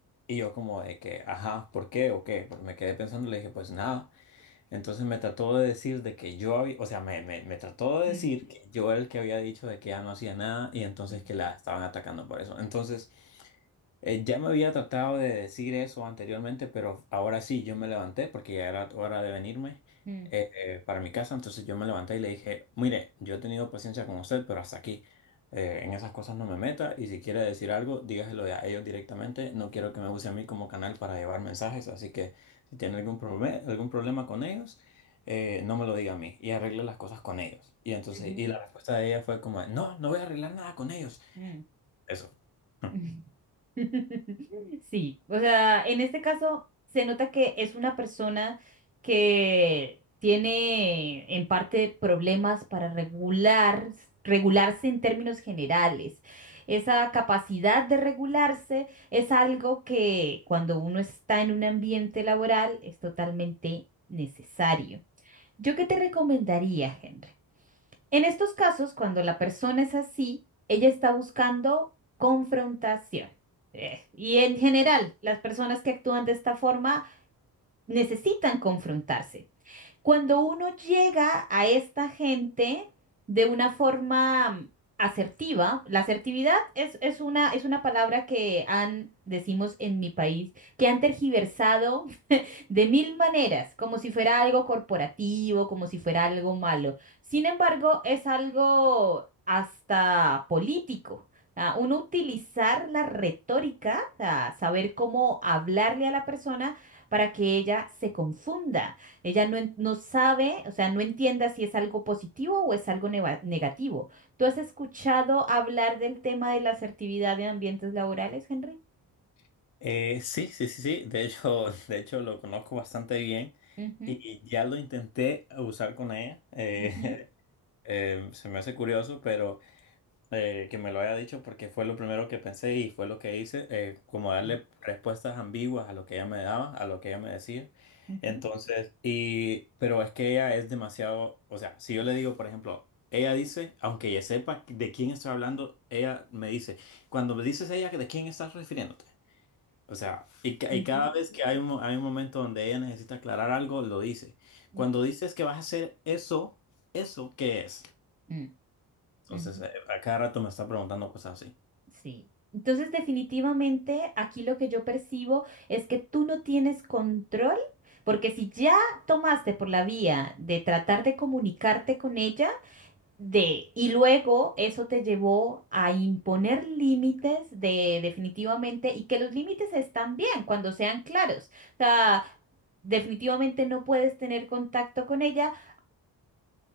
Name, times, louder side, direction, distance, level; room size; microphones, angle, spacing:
voice 1, 0.3-13.5 14.0-19.7 20.3-25.0 25.5-34.7 35.3-37.6 37.9-41.5 42.1-42.3 42.8-42.9 119.8-123.8 124.1-127.2 127.8-129.7 130.3-142.8 143.1-148.9 149.9-156.5 156.9-157.8 159.3-161.5, left 6 dB, 50° left, 0.6 m, -32 dB
voice 2, 43.8-46.6 46.9-48.5 49.0-49.9 50.2-54.0 54.2-63.8 64.1-64.3 64.6-65.0 65.6-67.2 68.1-70.4 70.7-71.8 72.2-73.3 73.7-77.1 77.9-82.9 83.3-84.7 85.0-96.9 97.3-101.2 101.6-114.0 114.4-118.8 123.8-124.2 126.8-127.1 138.1-138.4 150.7-151.1 154.7-154.8 158.3-158.5 159.3-159.6 162.0-162.2 162.5-167.7 168.1-172.9 173.2-182.3 182.8-185.8, right 2 dB, 20° right, 0.5 m, -26 dB
3.7 x 3.5 x 2.8 m
wide cardioid pair, 170°, 39 cm